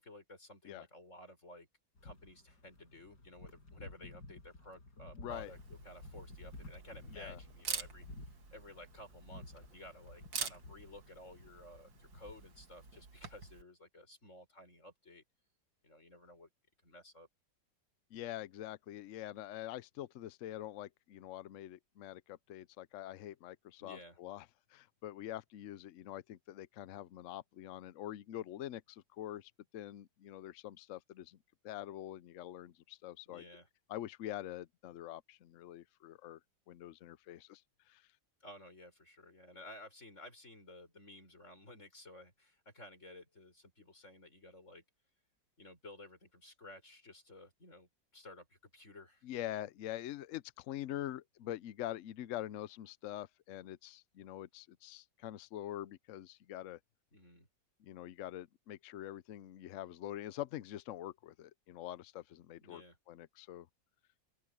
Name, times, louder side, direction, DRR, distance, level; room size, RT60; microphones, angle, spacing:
voice 1, 0.0-1.7 2.0-15.2 15.8-16.5 16.8-17.3 23.8-24.2 33.3-33.7 38.4-44.8 45.6-49.2 57.1-57.5 62.6-63.0, left 1 dB, 40° left, 6.9 m, -54 dB
sound 1, 2.0-13.1, left 2 dB, 60° left, 6.5 m, -54 dB
voice 2, 5.1-5.5 7.1-7.4 18.1-31.4 31.6-33.4 33.9-36.4 36.7-37.6 37.9-38.0 49.2-56.8 57.8-63.7, left 13 dB, 85° left, 0.6 m, -45 dB
Camera, 5.3-13.6, right 6 dB, 80° right, 2.6 m, -47 dB
open air
omnidirectional pair, 2.0 m